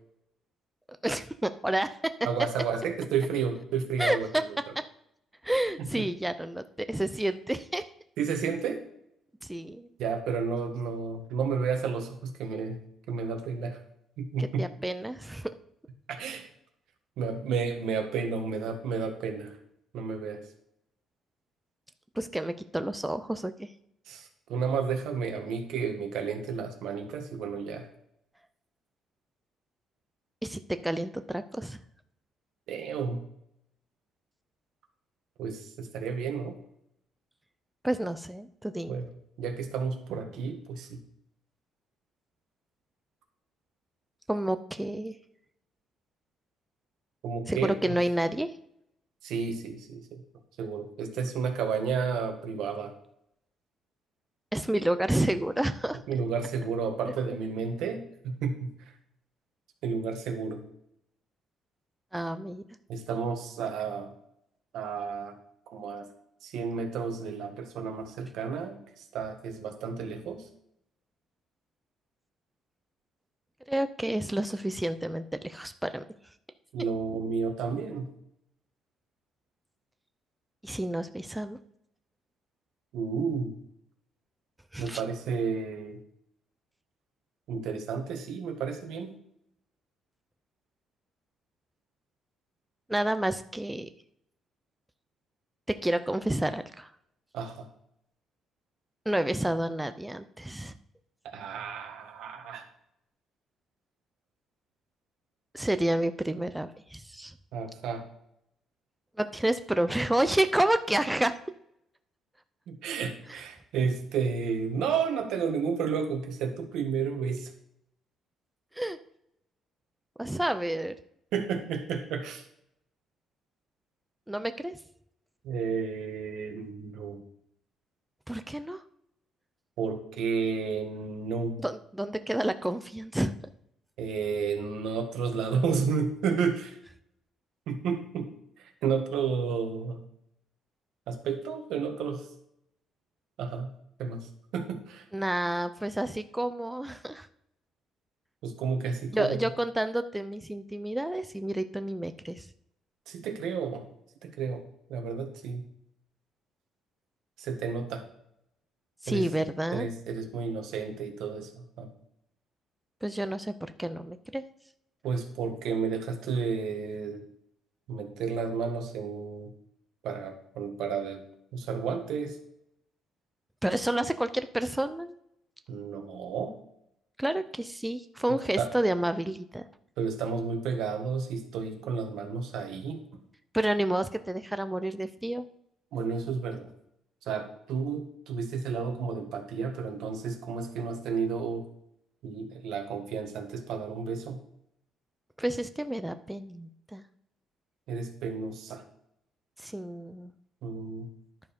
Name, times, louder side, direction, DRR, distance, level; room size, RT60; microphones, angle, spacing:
voice 1, 1.0-2.1 4.0-4.4 4.8-4.9 5.4-7.8 9.4-9.9 14.4-15.5 22.2-23.7 30.4-31.8 37.8-39.0 44.3-45.1 47.5-48.5 54.5-56.0 62.1-62.6 73.7-76.0 80.6-81.6 84.7-85.0 92.9-93.9 95.7-96.9 99.1-100.7 105.5-107.3 109.2-111.3 118.8-119.0 120.2-120.9 124.3-124.7 128.3-128.8 131.6-133.3 145.1-147.3 149.1-152.5 159.0-159.9 163.0-164.4 173.6-175.1 177.2-179.6 183.5-185.5 195.4-197.0 199.6-200.3, right 1 dB, 5° right, 10 dB, 0.5 m, -30 dB
voice 2, 2.2-4.3 5.8-6.1 8.2-8.8 10.0-12.8 13.1-13.8 14.2-14.7 16.1-16.5 17.2-19.6 19.9-20.4 24.1-27.9 32.7-33.2 35.4-36.5 38.9-39.1 39.4-41.0 47.2-48.0 49.2-50.2 50.6-52.9 56.1-58.7 59.8-60.6 62.9-64.1 64.7-65.4 65.7-66.1 66.4-70.5 76.7-78.1 82.9-83.6 84.8-86.0 87.5-89.2 97.3-97.7 101.2-102.6 107.5-108.0 112.7-117.5 121.3-122.4 125.4-127.2 129.8-131.6 134.0-136.8 137.7-138.3 138.6-140.0 141.1-142.3 143.4-143.7 144.0-145.0 148.4-149.5 153.1-153.8 154.2-155.6 157.4-158.0 159.1-159.3 159.7-161.9 165.0-167.2 167.9-169.5 170.0-171.2 171.5-172.4 175.7-176.5 178.6-178.7 180.0-183.0 185.9-186.7 187.3-191.7 192.2-194.4 197.9-198.8 200.6-201.1, right 5 dB, 80° right, 6 dB, 1.4 m, -32 dB
11.0 x 4.6 x 5.2 m, 0.75 s
cardioid pair, 90°, 0 cm